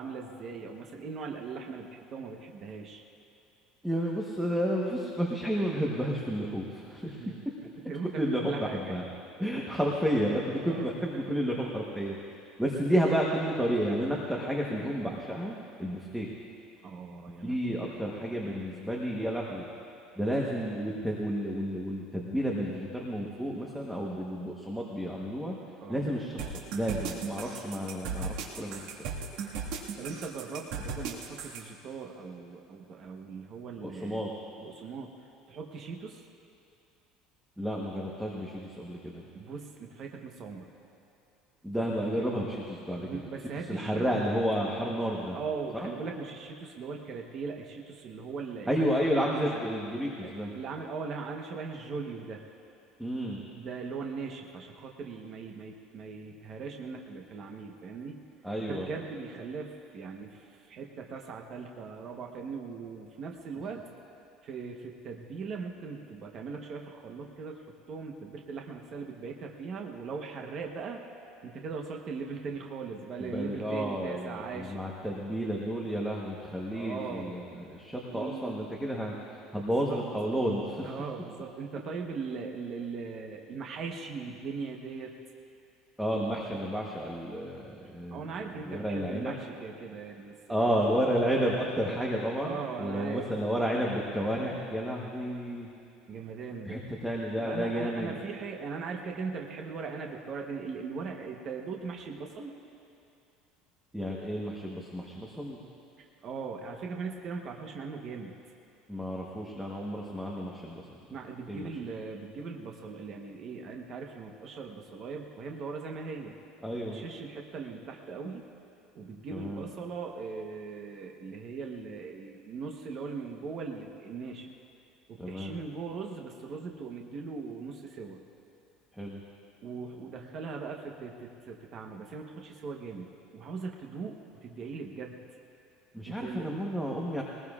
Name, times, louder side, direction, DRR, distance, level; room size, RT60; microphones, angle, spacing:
voice 1, 0.0-3.0 7.2-7.4 7.9-8.1 8.4-9.0 10.7-10.9 11.5-11.6 16.8-18.0 25.8-26.1 30.0-34.2 34.6-35.1 35.5-36.2 39.3-40.7 42.1-42.2 42.9-44.2 45.3-48.9 49.2-49.4 50.2-52.4 53.5-58.2 58.6-63.8 64.4-67.6 67.9-71.0 71.4-74.8 76.7-77.4 78.1-78.6 79.5-80.0 80.8-85.1 88.1-90.4 92.4-93.3 96.1-96.8 97.4-102.5 106.0-108.3 111.1-116.3 116.8-118.4 118.9-124.5 125.1-128.2 129.6-133.1 133.3-135.2 136.0-136.5, right 5 dB, 35° right, 1 dB, 1.0 m, -39 dB
voice 2, 3.8-7.2 8.2-9.0 9.4-12.1 12.6-16.3 17.4-19.7 20.1-25.6 25.9-26.4 26.7-28.9 33.8-34.3 37.6-39.2 41.6-43.3 43.7-45.4 45.7-45.9 48.7-50.5 53.0-53.4 58.4-58.9 73.2-79.1 79.5-80.9 86.0-88.2 88.6-89.4 90.5-95.7 96.6-98.2 103.9-105.6 108.9-111.0 111.5-111.7 116.6-117.0 119.3-119.6 125.2-125.5 129.0-129.2 135.9-137.2, equal, 5° right, -3 dB, 1.1 m, -31 dB
sound 1, 26.4-31.6, right 5 dB, 75° right, 1.7 m, -36 dB
22.0 x 20.0 x 2.4 m, 2.6 s
cardioid pair, 160°, 0 cm